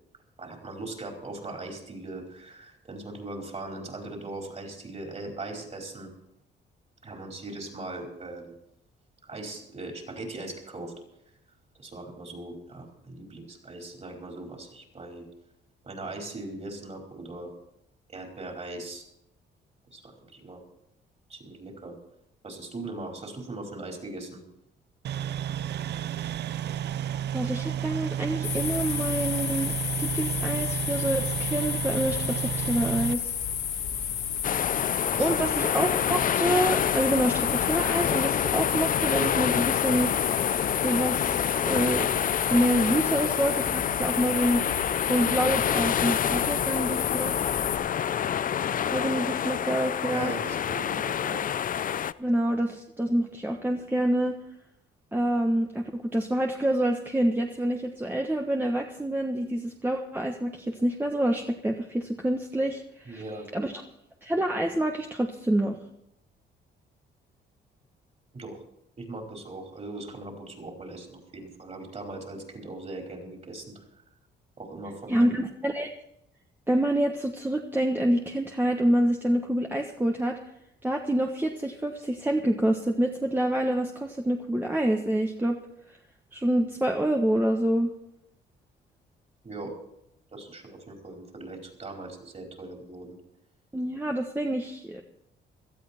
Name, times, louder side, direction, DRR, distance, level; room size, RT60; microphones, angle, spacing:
voice 1, 0.4-6.1 7.0-8.5 9.2-10.9 11.8-15.3 15.8-17.5 18.1-19.0 19.9-20.6 21.3-22.0 22.4-24.4 35.2-35.4 50.1-51.4 63.1-63.4 68.3-68.6 69.0-73.8 74.6-75.3 89.4-89.7 90.3-93.2, right 2 dB, 35° right, 2 dB, 4.7 m, -39 dB
sound 1, 25.0-33.1, right 10 dB, 60° right, 0.5 m, -32 dB
voice 2, 27.3-33.3 35.2-40.1 40.8-42.1 42.5-44.6 45.0-47.4 48.8-50.3 52.2-54.4 55.1-63.2 63.5-63.8 64.2-65.8 75.1-75.9 76.7-80.4 80.8-85.6 86.3-87.9 93.7-95.0, right 1 dB, 10° right, 2 dB, 1.4 m, -27 dB
sound 2, 28.4-47.8, left 8 dB, 80° left, 2.3 m, -31 dB
sound 3, 34.4-52.1, left 9 dB, 45° left, 0.5 m, -28 dB
17.5 x 13.0 x 4.5 m, 0.79 s
cardioid pair, 90°, 20 cm